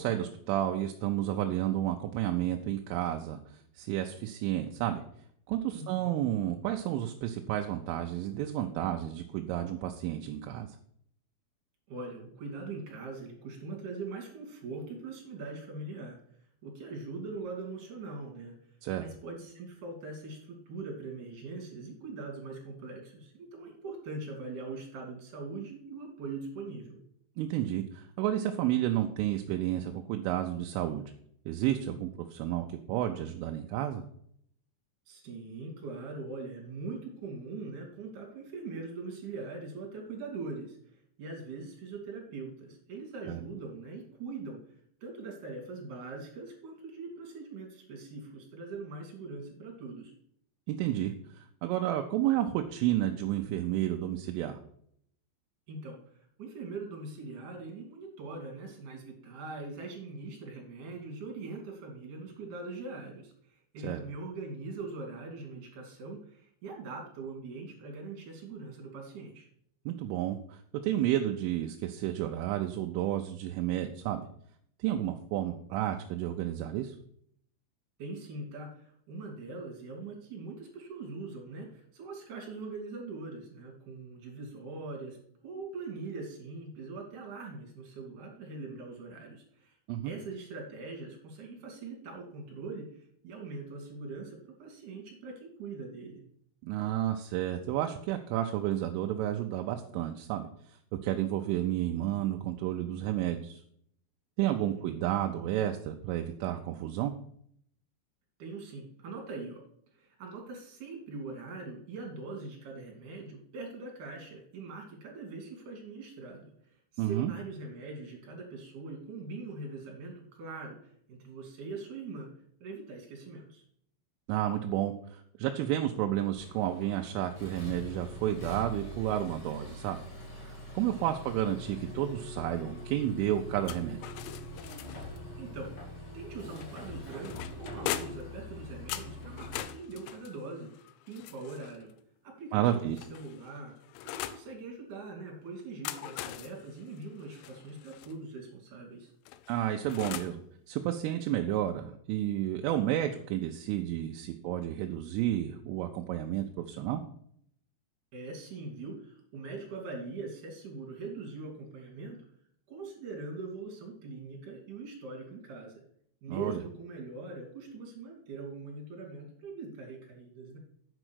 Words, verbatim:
saí do hospital e estamos avaliando um acompanhamento em casa, se é suficiente, sabe? Quantos são, quais são as principais vantagens e desvantagens de cuidar de um paciente em casa? Olha, o cuidado em casa, ele costuma trazer mais conforto e proximidade familiar, o que ajuda no lado emocional, né? Mas Certo. pode sempre faltar essa estrutura para emergências e cuidados mais complexos. Então é importante avaliar o estado de saúde e o apoio disponível. Entendi. Agora, e se a família não tem experiência com cuidados de saúde? Existe algum profissional que pode ajudar em casa? Sim, claro. Olha, é muito comum, né, contar com enfermeiros domiciliares ou até cuidadores, e às vezes fisioterapeutas. Eles É. ajudam, né, e cuidam tanto das tarefas básicas quanto de procedimentos específicos, trazendo mais segurança para todos. Entendi. Agora, como é a rotina de um enfermeiro domiciliar? Então, o enfermeiro domiciliar, ele monitora, né, sinais vitais, administra remédios e orienta a família nos cuidados diários. Ele também Certo. organiza os horários de medicação e adapta o ambiente para garantir a segurança do paciente. Muito bom. Eu tenho medo de esquecer de horários ou doses de remédio, sabe? Tem alguma forma prática de organizar isso? Tem sim, tá? Uma delas, e é uma que muitas pessoas usam, né? São as caixas organizadoras, né? Com divisórias, ou planilhas simples, ou até alarmes no celular para relembrar os horários. Uhum. Essas estratégias conseguem facilitar o controle e aumentam a segurança para o paciente e para quem cuida dele. Ah, certo. Eu acho que a caixa organizadora vai ajudar bastante, sabe? Eu quero envolver minha irmã no controle dos remédios. Tem algum cuidado extra para evitar confusão? Tenho sim. Anota aí, ó. Anota sempre o horário e a dose de cada remédio perto da caixa e marque cada vez que for administrado. Separe Uhum. os remédios de cada pessoa e combine um revezamento claro entre você e a sua irmã para evitar esquecimentos. Ah, muito bom. Já tivemos problemas com alguém achar que o remédio já foi dado e pular uma dose, sabe? Como eu faço para garantir que todos saibam quem deu cada remédio? Então, tente usar um quadro branco com uma lousa perto dos remédios para marcar quem deu cada dose e em qual horário. Aplicativos de Maravilha. celular conseguem ajudar, né? Pois registram as tarefas e enviam notificações para todos os responsáveis. Ah, isso é bom mesmo. Se o paciente melhora e é o médico quem decide se pode reduzir o acompanhamento profissional? É sim, viu? O médico avalia se é seguro reduzir o acompanhamento, considerando a evolução clínica e o histórico em casa. Olha. Mesmo com melhora, costuma se manter algum monitoramento para evitar recaídas, né?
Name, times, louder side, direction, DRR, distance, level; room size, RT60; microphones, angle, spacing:
voice 1, 0.0-5.0 5.5-10.7 18.8-19.0 27.4-31.0 31.5-34.0 43.3-43.4 50.7-54.6 63.8-64.0 69.9-74.3 74.8-77.0 89.9-90.1 96.6-100.5 100.9-103.6 104.4-107.1 117.0-117.3 124.3-130.0 130.4-134.0 142.5-143.0 149.5-150.4 150.7-157.0 166.3-166.6, right 12 dB, 80° right, 4 dB, 3.0 m, -31 dB
voice 2, 5.7-6.1 11.9-16.2 16.6-27.0 35.1-40.8 41.2-44.6 45.0-50.1 55.7-56.0 56.4-69.5 78.0-85.2 85.4-89.8 90.0-96.2 104.6-105.0 108.4-109.6 109.9-122.3 122.6-123.6 131.0-131.1 135.4-141.9 142.2-143.8 144.0-149.1 158.1-162.2 162.7-165.9 166.2-170.6, right 3 dB, 45° right, 0 dB, 3.6 m, -42 dB
Accelerating revving vroom, 126.3-139.6, left 1 dB, 35° left, 2.7 m, -44 dB
sound 1, 133.6-135.2 136.6-138.3 138.9-141.8 142.6-144.5 145.6-148.1 149.3-150.4, left 13 dB, 85° left, 3.3 m, -41 dB
9.0 x 6.0 x 6.2 m, 0.67 s
omnidirectional pair, 6.0 m